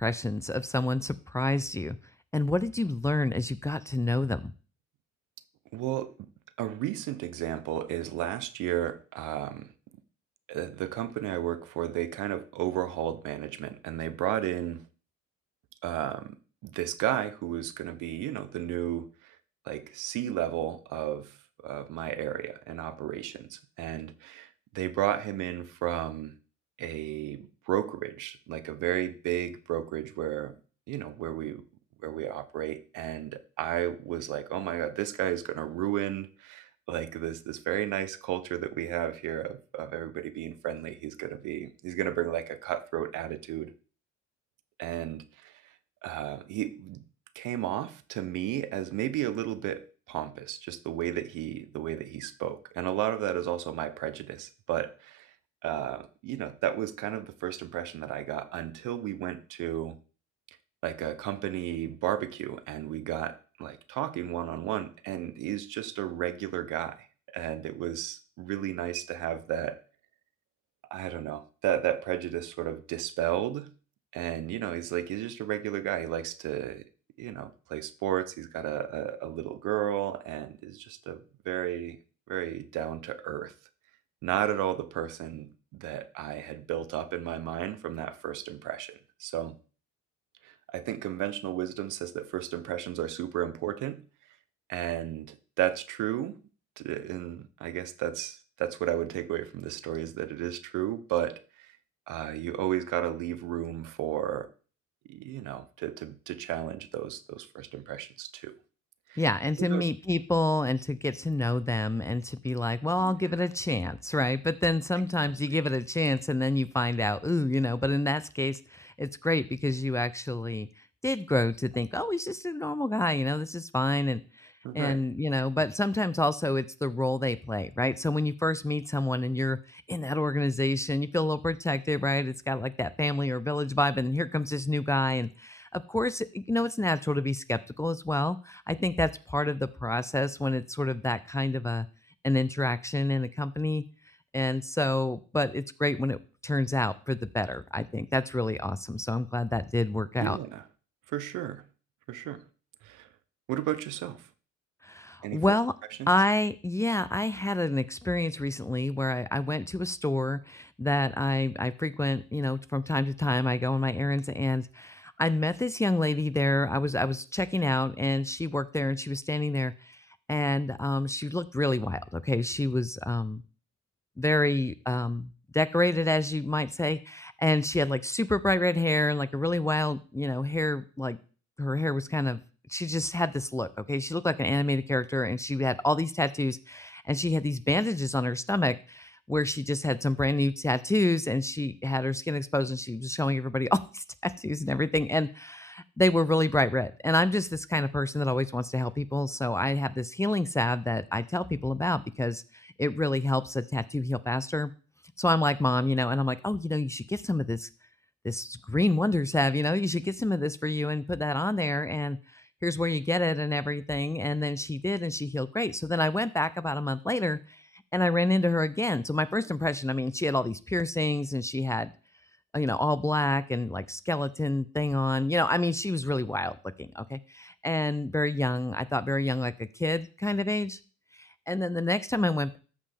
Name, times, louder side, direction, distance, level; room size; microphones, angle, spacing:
voice 1, 0.0-2.0 2.3-4.5 109.2-120.7 121.0-141.9 142.2-143.8 144.3-146.2 146.4-150.4 154.8-155.7 156.1-170.0 170.3-173.4 174.2-181.2 181.6-182.4 182.7-204.7 205.2-207.7 208.2-217.6 217.9-221.9 222.5-230.8 231.2-232.6, left 1 dB, 10° left, 0.4 m, -28 dB
voice 2, 5.7-6.1 6.6-9.7 10.5-14.8 15.8-16.4 16.6-19.4 19.6-26.3 26.8-30.6 30.9-31.6 32.0-43.7 44.8-45.5 46.0-47.0 47.3-55.3 55.6-60.0 60.8-69.8 70.9-73.7 74.1-76.8 77.2-82.0 82.3-83.5 84.2-89.6 90.4-94.1 94.7-96.4 96.8-101.7 102.1-104.5 105.1-108.5 109.1-109.2 109.6-109.8 113.0-113.1 124.6-125.0 150.2-150.6 151.1-151.7 152.1-152.5 152.8-153.1 153.5-154.3 155.2-155.4 156.0-156.1, right 13 dB, 85° right, 0.7 m, -33 dB
14.0 x 5.4 x 3.4 m
cardioid pair, 90°, 30 cm